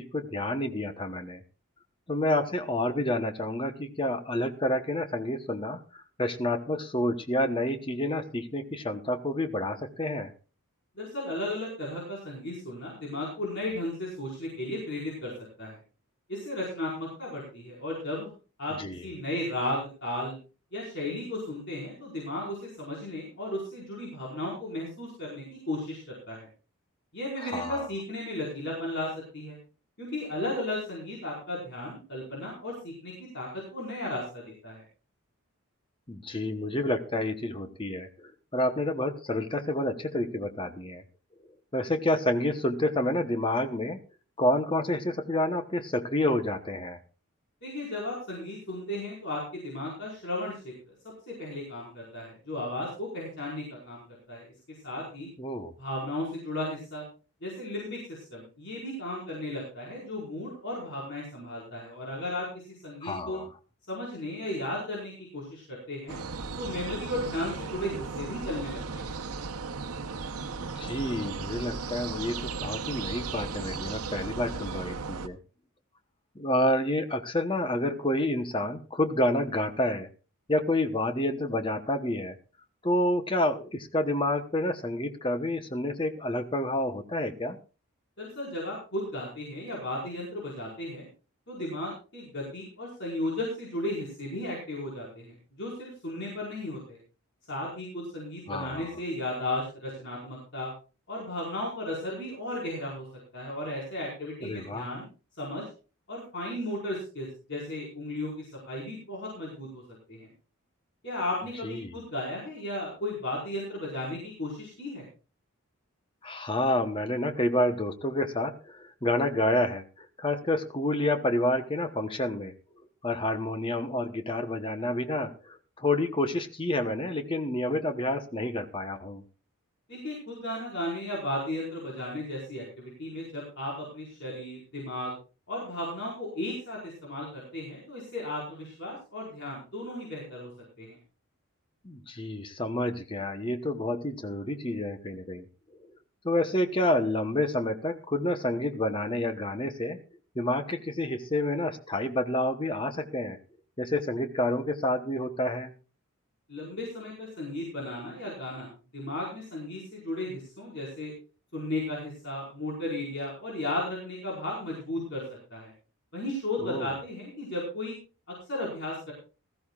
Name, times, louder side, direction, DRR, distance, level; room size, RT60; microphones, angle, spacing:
voice 1, 0.0-1.4 2.1-10.3 18.8-19.0 27.4-27.9 36.1-41.0 41.7-44.0 44.4-47.0 55.4-55.7 63.0-63.5 70.6-75.4 76.3-80.1 80.5-82.4 82.8-87.6 98.5-99.0 104.4-104.9 111.6-111.9 116.2-122.5 123.0-129.2 141.8-145.5 146.2-150.0 150.3-153.4 153.8-155.7 166.6-166.9, left 1 dB, 25° left, 8 dB, 1.0 m, -29 dB
voice 2, 11.0-15.3 15.6-15.8 16.3-18.3 18.6-20.4 20.7-26.5 27.1-29.6 30.0-34.8 47.6-50.7 51.3-54.0 54.3-54.5 54.8-55.3 55.8-57.0 57.4-63.4 63.9-66.2 66.6-69.1 88.2-91.1 91.5-97.0 97.5-100.7 101.1-103.0 103.3-105.1 105.4-105.6 106.1-109.8 110.1-110.3 111.0-115.1 129.9-135.1 135.5-140.5 140.8-141.0 156.5-161.1 161.5-165.2 165.5-165.7 166.1-167.9 168.3-169.1, left 1 dB, 50° left, -4 dB, 5.0 m, -35 dB
sound 1, 66.1-75.3, right 4 dB, 85° right, 1.0 m, -36 dB
19.0 x 14.5 x 2.5 m, 0.34 s
head